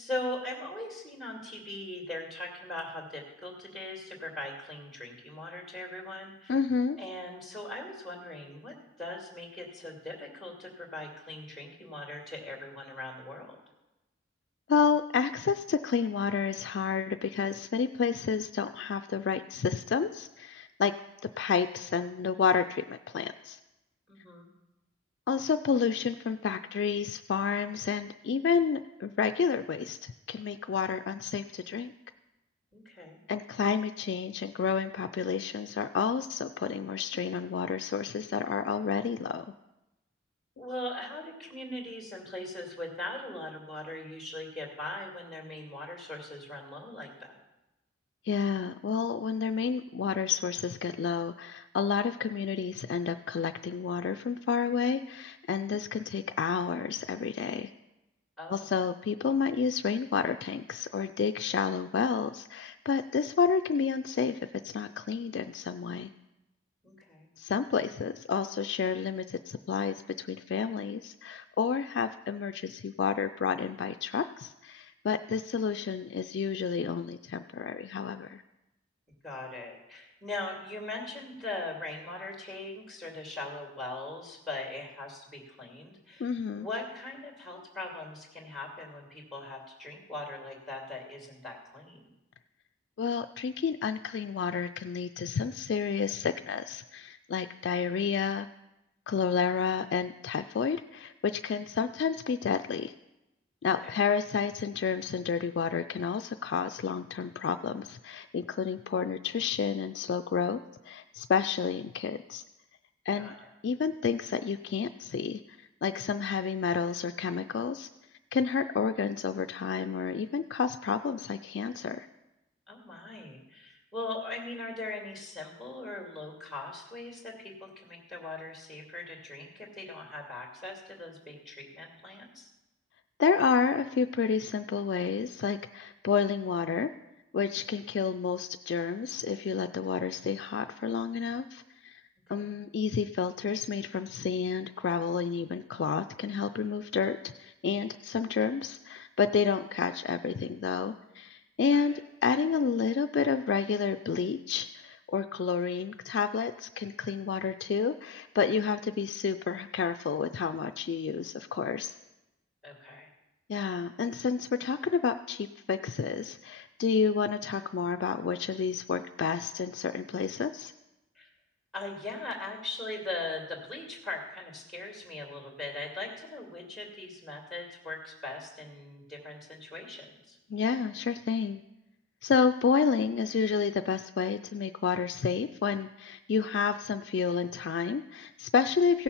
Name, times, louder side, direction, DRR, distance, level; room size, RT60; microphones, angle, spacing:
voice 1, 0.0-6.5 7.0-13.6 24.1-24.5 32.7-33.2 40.6-47.4 58.4-58.7 66.8-67.3 79.2-92.0 101.7-101.8 103.8-104.0 113.2-113.5 122.7-132.5 142.4-142.5 151.7-152.0 162.6-163.1 171.1-171.3 171.7-180.4, left 2 dB, ahead, 0 dB, 2.5 m, -40 dB
voice 2, 6.5-7.0 14.7-20.9 21.4-23.6 25.3-31.9 33.3-39.4 48.2-57.7 58.5-66.1 67.4-78.4 86.2-86.7 93.0-98.5 99.1-102.9 103.6-112.4 113.1-113.3 113.6-117.9 118.3-122.1 133.2-136.9 137.3-142.0 142.3-151.9 152.2-161.9 163.5-170.7 180.5-181.6 182.2-189.0, left 6 dB, 65° left, 7 dB, 0.3 m, -30 dB
16.5 x 6.9 x 5.7 m, 0.95 s
head